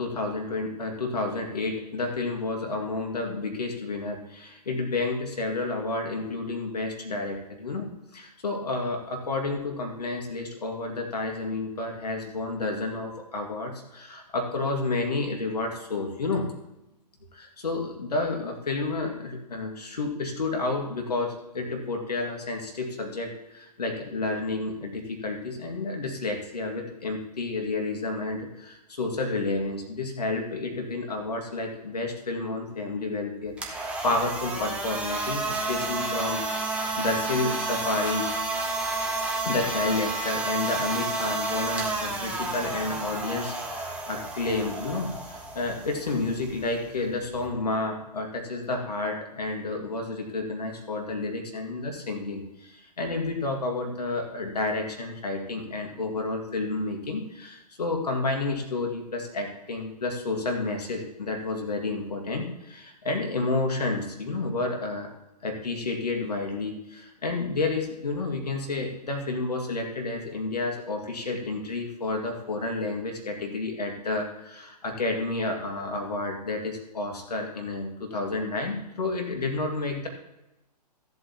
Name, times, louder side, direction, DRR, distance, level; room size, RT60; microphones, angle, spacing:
voice 1, 0.0-16.5 17.3-38.3 39.5-65.1 65.4-80.1, left 3 dB, 70° left, 3 dB, 2.2 m, -30 dB
sound 1, 33.5-47.5, right 2 dB, 5° right, 1.2 m, -31 dB
13.5 x 8.1 x 3.0 m, 0.93 s
figure-of-eight pair, 125°, 21 cm